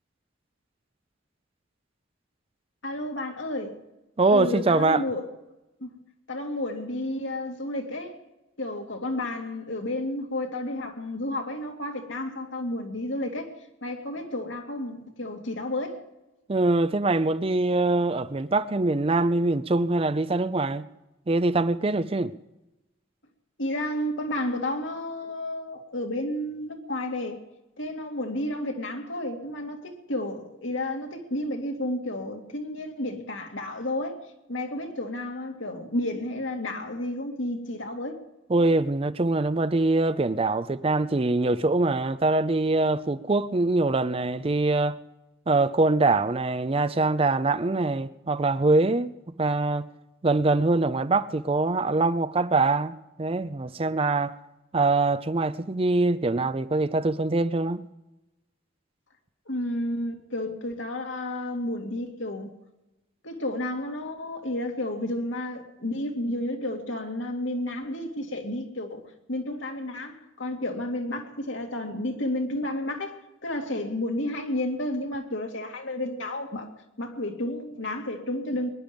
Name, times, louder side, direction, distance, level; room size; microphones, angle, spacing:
voice 1, 2.8-3.8 4.3-5.2 5.8-5.9 6.3-8.1 8.6-13.5 13.8-16.0 23.6-27.4 27.8-34.2 34.5-38.2 59.5-62.5 63.2-69.0 69.3-76.7 77.0-78.7, left 1 dB, 80° left, 2.3 m, -31 dB
voice 2, 4.2-5.0 16.5-20.9 21.3-22.3 38.5-45.0 45.5-49.1 49.4-49.9 50.2-54.4 54.7-57.8, right 2 dB, 30° right, 0.5 m, -23 dB
22.5 x 10.5 x 5.2 m
head